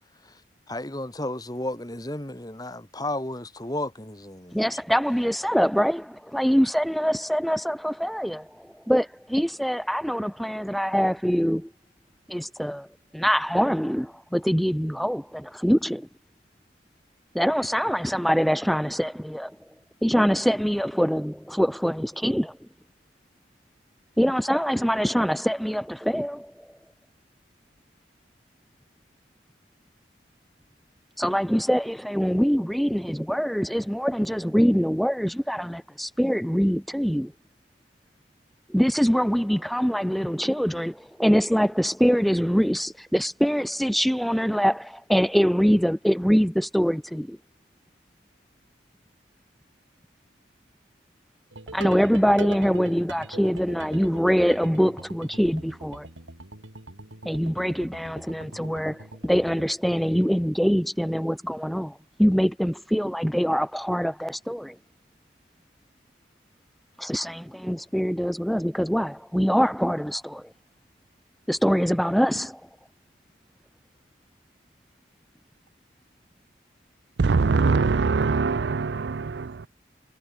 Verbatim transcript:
How you gonna tell us to walk in his image and not empower us to walk in his image? Yes, that would be a setup, right? Like you setting us setting us up for failure. But he said, I know the plans that I have for you is to not harm you, but to give you hope and a future. That don't sound like somebody that's trying to set me up. He's trying to set me up for the for, for his kingdom. He don't sound like somebody that's trying to set me up to fail. So like you said, Ife, when we reading his words, it's more than just reading the words. You got to let the Spirit read to you. This is where we become like little children. And it's like the Spirit is, re- the Spirit sits you on their lap and it reads, a, it reads the story to you. I know everybody in here, whether you got kids or not, you've read a book to a kid before. And you break it down to them to where they understand and you engage them in what's going on. You make them feel like they are a part of that story. It's the same thing the Spirit does with us, because why? We are a part of the story. The story is about us.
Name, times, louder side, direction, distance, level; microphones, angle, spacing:
voice 1, 0.7-4.8, left 1 dB, 20° left, 2.2 m, -33 dB
voice 2, 4.5-11.7 12.3-12.9 13.1-16.1 17.3-19.6 20.0-22.7 24.2-26.7 31.2-37.3 38.7-47.4 51.7-56.1 57.2-64.8 67.0-70.5 71.5-72.6, equal, ahead, 0.3 m, -24 dB
sound 1, 51.5-59.7, right 2 dB, 85° right, 4.3 m, -43 dB
voice 3, 77.2-79.7, right 4 dB, 70° right, 0.5 m, -23 dB
head